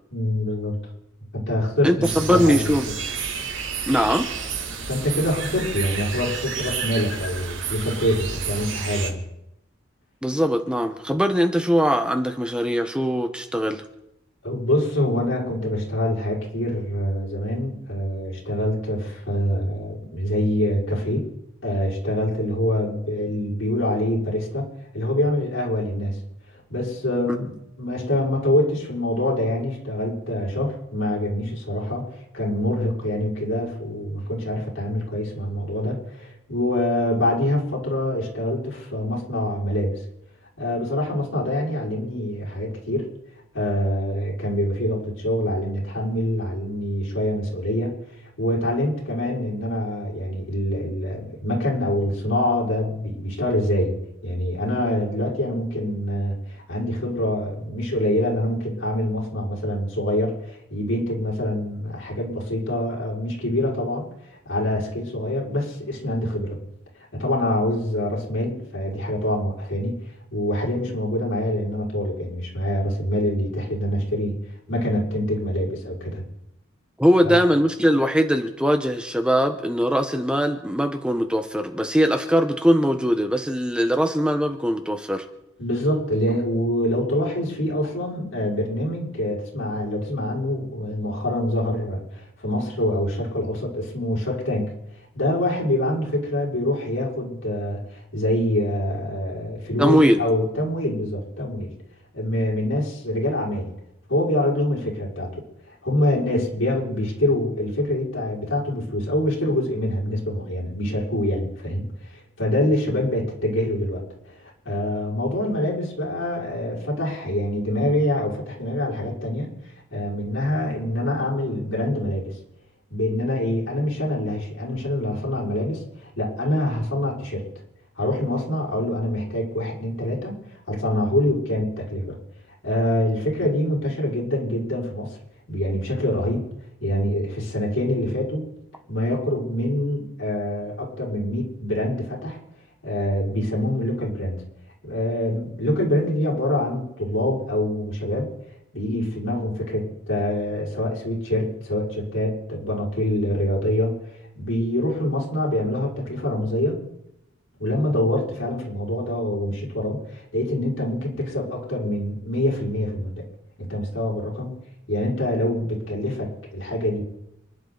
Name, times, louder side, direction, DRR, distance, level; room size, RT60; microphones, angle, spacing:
voice 1, 0.1-0.8 1.3-2.9 4.9-9.2 14.4-21.3 21.6-24.7 24.9-26.2 26.7-40.0 40.6-43.1 43.5-53.9 54.2-64.1 64.5-66.6 67.1-74.4 74.7-76.2 77.2-77.4 85.6-94.7 95.1-101.7 102.1-103.7 104.1-105.3 105.7-114.0 114.4-119.5 119.9-122.4 122.9-127.5 128.0-130.4 130.7-132.2 132.6-135.2 135.5-136.5 136.8-138.5 138.9-142.4 142.8-144.4 144.8-148.3 148.7-154.1 154.4-156.8 157.6-163.3 163.6-164.5 164.9-167.0, left 1 dB, 85° left, -4 dB, 5.7 m, -25 dB
voice 2, 1.8-2.9 3.9-4.3 10.2-13.8 27.3-27.4 77.0-85.2 99.8-100.2, equal, 5° right, 6 dB, 1.1 m, -21 dB
sound 1, 2.0-9.1, right 6 dB, 75° right, 2.7 m, -31 dB
29.0 x 11.5 x 4.1 m, 0.86 s
head